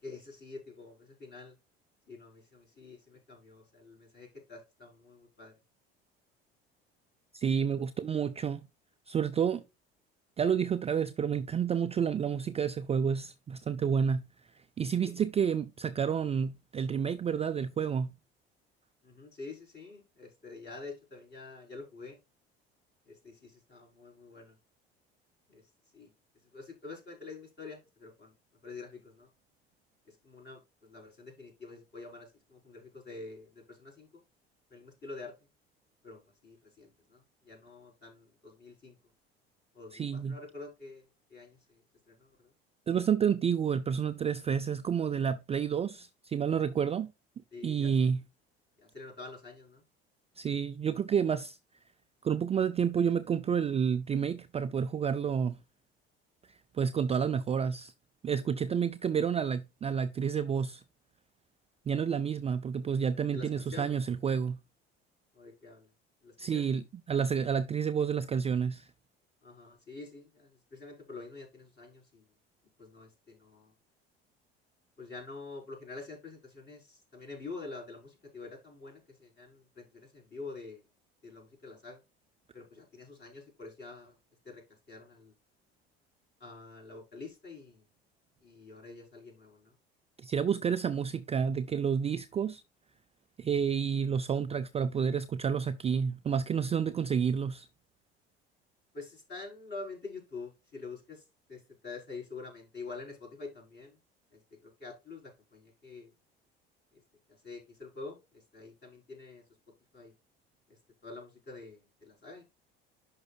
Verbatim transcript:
que ese sí, tipo, ese final, sí, no, a mí, sí- a mí sí, sí me cambió, o sea, el mensaje que te da está muy, muy padre. Sí, me gustó mucho. Sobre todo, ya lo dije otra vez, pero me encanta mucho la, la música de ese juego, es bastante buena. Y sí Sí, viste que sacaron el remake, ¿verdad? Del juego. ujú, sí, sí, sí, este, ya de hecho también ya, ya lo jugué, este, y sí, sí, estaba muy, muy bueno, este, sí, es, pues, sí, básicamente la misma historia, este, pero con mejores gráficos, ¿no? Es como una, pues la versión definitiva, si se puede llamar así, es como con gráficos de, de Persona cinco, con el mismo estilo de arte, pero así recientes, ¿no? Ya no tan dos mil cinco o dos mil cuatro, Sí, no recuerdo qué, qué año se, se estrenó, ¿verdad? es bastante antiguo el Persona tres F S, es como de la Play dos, si mal no recuerdo. Sí, ya se, Y ya se le notaban los años, ¿no? sí, yo creo que más, con un poco más de tiempo yo me compro el remake para poder jugarlo pues con todas las mejoras. Escuché también que cambiaron a la, a la actriz de voz. Ya no es la misma, porque pues ya De también las tiene sus años canciones, el juego. ¿o de qué hablas? ¿De las canciones? Sí, a la, a la actriz de voz de las canciones. Ajá, sí, sí, es precisamente por lo mismo ya tiene sus años y, y pues no, este, no, pues ya no, por lo general hacían presentaciones también en vivo de la, de la música, tío, era tan buena que se hacían presentaciones en vivo de, de la música de la saga, pero pues ya tenía sus años y por eso ya este, recastearon al, a la vocalista y, y ahora ya es alguien nuevo, ¿no? Quisiera buscar esa música de que los discos eh, y los soundtracks para poder escucharlos aquí. Nomás que no sé dónde conseguirlos. Pues están nuevamente en YouTube, si le buscas, este, te vas ahí seguramente, igual en Spotify también, este, creo que Atlus, la compañía que, este, que hace, que hizo el juego, este, ahí también tiene en su Spotify este, toda la música de, de la saga.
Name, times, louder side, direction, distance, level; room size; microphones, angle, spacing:
voice 1, 0.0-1.6 2.1-5.5 15.0-15.2 19.0-22.2 23.1-24.6 25.5-25.6 25.9-26.1 26.5-28.3 28.6-29.3 30.1-34.1 34.7-35.3 36.0-38.9 39.7-41.0 41.3-41.8 42.1-42.5 47.5-48.1 48.8-49.8 63.3-64.0 65.3-65.9 66.2-66.7 69.4-72.3 72.8-73.7 75.0-80.9 81.2-82.0 82.5-84.1 84.4-85.3 86.4-87.8 88.4-89.8 98.9-101.2 101.5-104.0 104.3-106.1 107.4-109.4 109.9-110.1 110.7-112.4, left 3 dB, 35° left, 4.4 m, -47 dB
voice 2, 7.3-8.6 9.1-9.6 10.4-14.2 14.5-18.1 39.9-40.4 42.9-47.1 47.6-48.2 50.4-51.6 52.2-55.6 56.7-57.9 58.2-60.8 61.9-64.6 66.4-68.9 90.2-92.6 93.4-97.7, right 7 dB, 20° right, 0.4 m, -30 dB
11.0 x 4.7 x 2.3 m
figure-of-eight pair, 60°, 31 cm